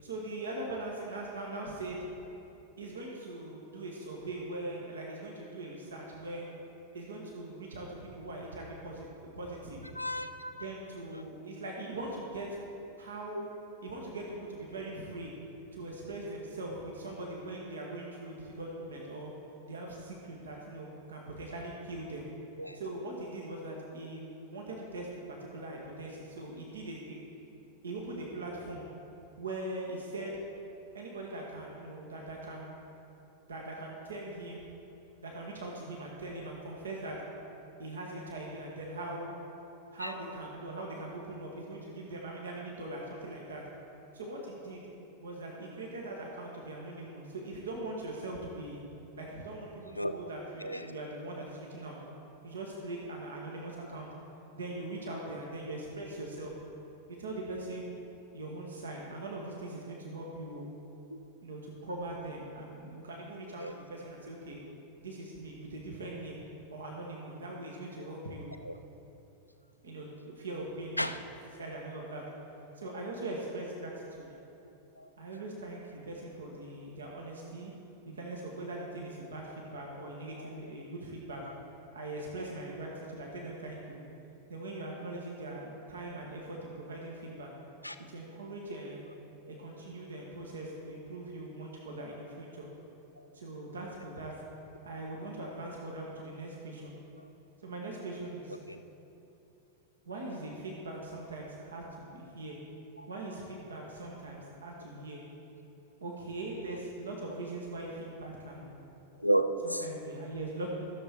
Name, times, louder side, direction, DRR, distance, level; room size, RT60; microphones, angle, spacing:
voice 1, 0.0-2.1 2.8-6.5 6.9-9.9 10.6-12.6 13.0-13.5 13.8-15.3 15.7-19.3 19.7-22.2 22.7-27.2 27.8-28.9 29.4-30.4 30.9-32.8 33.4-34.7 35.2-37.2 37.8-39.3 39.9-43.6 44.1-44.8 45.2-48.8 49.2-52.0 52.4-54.1 54.5-56.5 57.1-57.9 58.3-60.7 61.4-64.6 65.0-66.4 66.7-68.5 69.8-71.0 71.5-72.2 72.8-74.3 75.2-77.7 78.0-81.4 81.9-84.0 84.5-87.5 88.1-89.1 89.5-92.7 93.3-94.3 94.8-96.9 97.6-98.6 100.0-102.6 103.1-105.2 106.0-108.7 109.6-110.8, right 2 dB, 70° right, -2 dB, 1.3 m, -41 dB
voice 2, 9.9-10.7 11.1-11.2 13.3-13.5 22.6-22.8 40.0-40.1 50.0-50.3 50.6-50.9 61.1-61.2 63.6-63.7 68.6-68.7 71.0-71.2 75.0-75.1 80.4-80.5 87.8-88.0 93.2-93.3 94.9-95.0 97.2-97.3 98.7-98.8 103.0-103.1 109.2-109.8, right 1 dB, 90° left, 9 dB, 0.5 m, -33 dB
13.5 x 6.9 x 4.6 m, 2.9 s
figure-of-eight pair, 90°, 0 cm